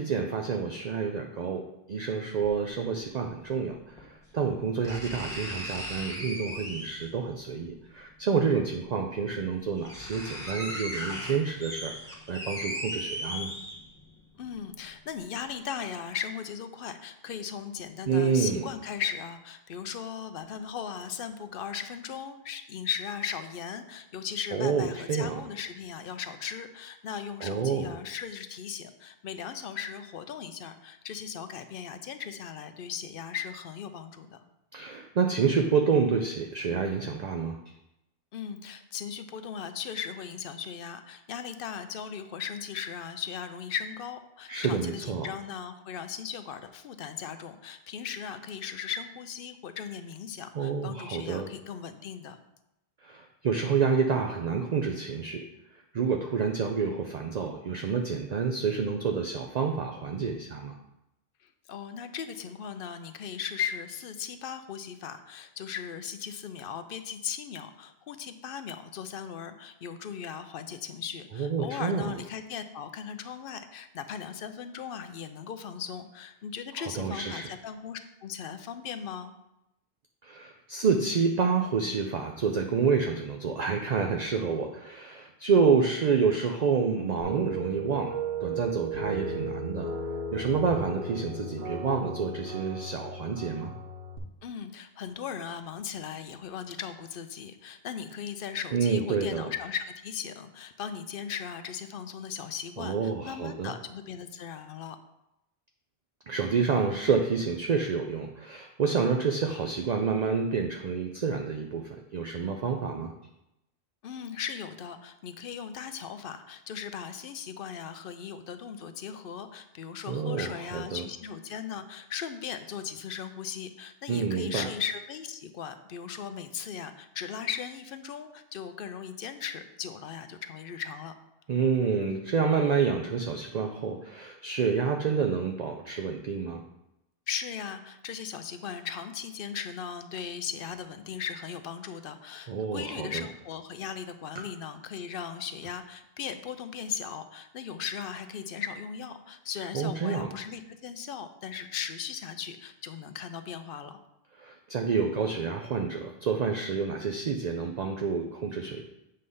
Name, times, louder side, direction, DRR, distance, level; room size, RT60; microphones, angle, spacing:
voice 1, 0.0-13.5 18.1-18.6 24.5-25.4 27.4-27.9 34.7-37.6 44.5-45.3 50.5-51.5 53.0-55.5 55.9-60.7 71.4-72.2 76.8-77.5 80.2-88.1 88.4-89.9 90.3-93.7 98.7-99.5 102.8-103.7 106.3-113.1 120.1-121.0 124.1-124.7 131.5-136.6 142.5-143.2 149.7-150.3 154.4-158.8, right 5 dB, 50° right, 4 dB, 0.6 m, -28 dB
sound 1, 2.4-2.5 4.0-4.1 4.8-7.2 8.6-8.7 9.3-9.4 9.6-14.1 14.5-14.6, equal, 5° left, 1.3 m, -37 dB
voice 2, 14.4-34.4 38.3-52.4 61.4-79.3 94.4-105.0 114.0-131.1 137.3-154.0, left 8 dB, 65° left, 9 dB, 0.7 m, -38 dB
sound 2, 87.2-94.2, right 2 dB, 75° right, 1.1 m, -35 dB
7.8 x 3.3 x 5.4 m, 0.88 s
omnidirectional pair, 1.1 m